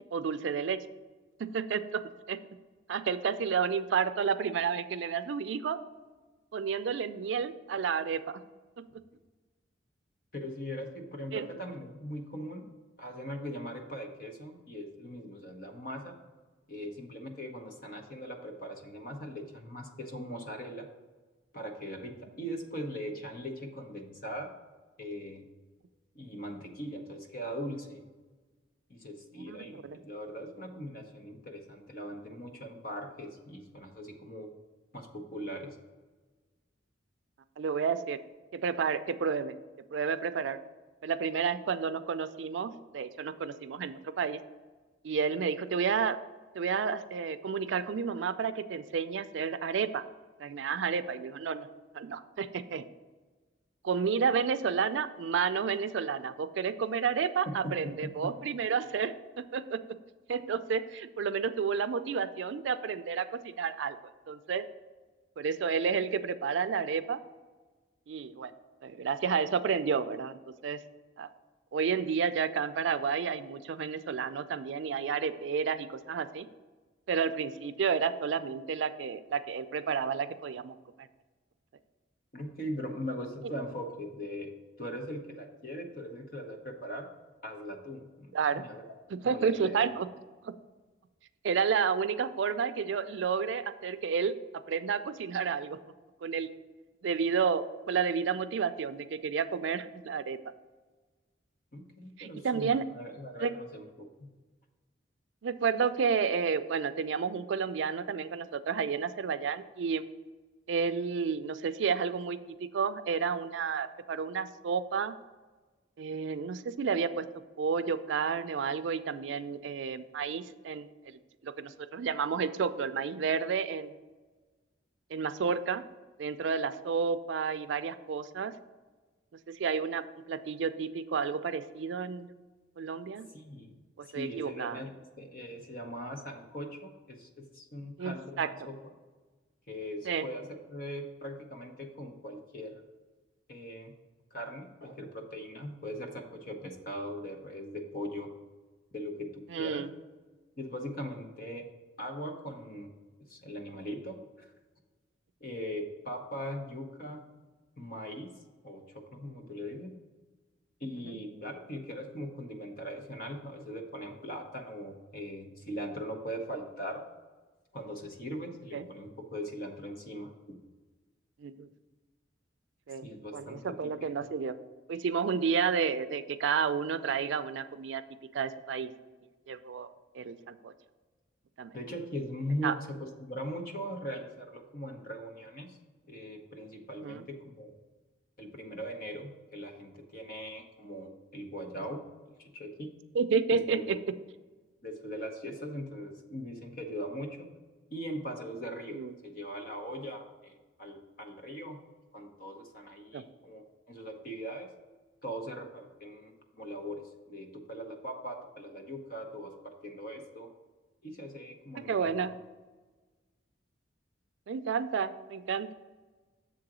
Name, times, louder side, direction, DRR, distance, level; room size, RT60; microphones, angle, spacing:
voice 1, 0.1-0.8 1.4-2.4 2.9-5.8 6.5-8.4 8.8-8.9 11.3-11.5 29.5-29.6 29.8-30.0 37.6-38.2 38.5-39.5 39.9-40.6 41.0-44.4 45.0-46.2 46.5-50.0 50.4-51.7 51.9-52.8 53.8-59.8 60.3-63.3 63.6-64.0 64.3-64.6 65.4-67.2 68.1-68.5 68.8-70.8 71.2-71.3 71.7-76.5 77.1-80.7 88.3-88.6 89.1-90.1 90.4-90.5 91.4-95.8 96.2-96.5 97.0-100.4 102.2-102.8 103.4-103.6 105.4-110.0 110.7-115.1 116.0-117.3 117.6-120.9 121.4-123.9 125.1-125.8 126.2-128.5 129.5-132.3 132.8-133.3 134.0-134.8 138.0-138.5 140.0-140.3 149.5-149.9 161.0-161.2 168.7-168.9 171.4-171.7 172.9-173.1 173.3-174.5 174.9-178.0 178.3-178.9 179.5-179.9 180.1-180.7 181.6-181.7 182.6-182.7 187.0-187.2 193.1-194.0 198.9-199.1 203.1-203.2 211.9-212.3 214.5-215.7, right 6 dB, 80° right, 12 dB, 0.4 m, -31 dB
voice 2, 10.3-12.7 13.0-16.1 16.7-20.9 21.5-24.5 25.0-25.4 26.1-28.0 28.9-34.5 34.9-35.8 57.5-58.3 82.3-84.5 84.8-87.1 87.4-88.8 89.3-89.8 101.7-104.3 133.3-133.8 134.1-138.8 139.7-142.8 143.5-143.9 144.3-148.3 148.9-149.8 150.6-151.7 152.0-152.9 153.3-154.2 155.4-157.2 157.8-158.3 158.6-159.9 160.8-167.0 167.7-170.6 173.0-174.1 181.7-185.8 186.1-187.8 188.4-192.0 192.4-192.9 193.5-193.8 194.8-197.5 197.9-199.0 199.2-201.8 202.1-204.7 205.2-207.0 207.3-210.5 211.0-212.3, equal, 50° left, 4 dB, 0.9 m, -40 dB
7.0 x 3.8 x 6.0 m, 1.3 s
head